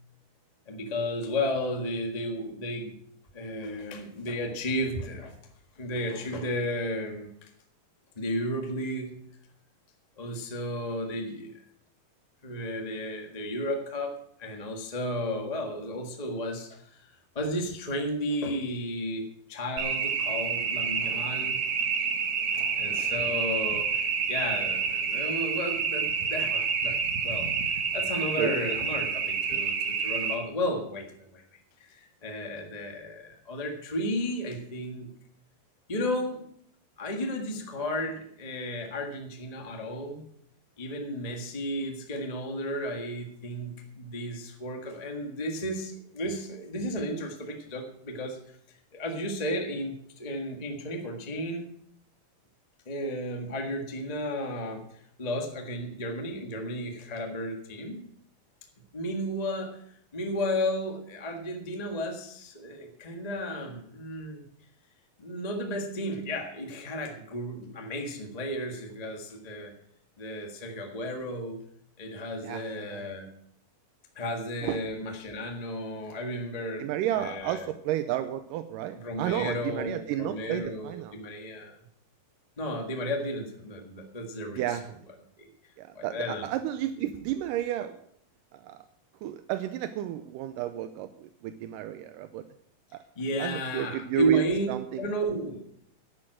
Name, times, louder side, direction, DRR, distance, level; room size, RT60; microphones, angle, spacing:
voice 1, 0.7-3.0 3.3-5.3 5.7-7.5 8.1-9.2 10.2-11.5 12.4-14.1 14.4-21.6 22.8-35.1 35.9-36.4 37.0-40.2 40.8-48.4 48.9-51.7 52.8-58.0 58.9-59.8 60.1-64.4 65.2-69.7 70.2-71.5 72.0-73.3 74.1-76.8 77.1-77.7 78.9-81.8 82.6-84.8 85.4-85.5 85.9-86.5 87.0-87.1 93.1-94.7 95.0-95.6, equal, 25° left, 2 dB, 0.8 m, -33 dB
sound 1, 19.8-30.4, right 6 dB, 65° right, 2.7 m, -28 dB
voice 2, 72.4-73.0 74.6-74.8 76.8-81.1 84.6-84.9 85.8-88.0 88.5-88.8 89.2-92.4 92.9-93.0 93.4-94.4 94.7-95.0, right 12 dB, 80° right, 10 dB, 2.2 m, -32 dB
11.0 x 9.8 x 6.3 m, 0.68 s
omnidirectional pair, 3.8 m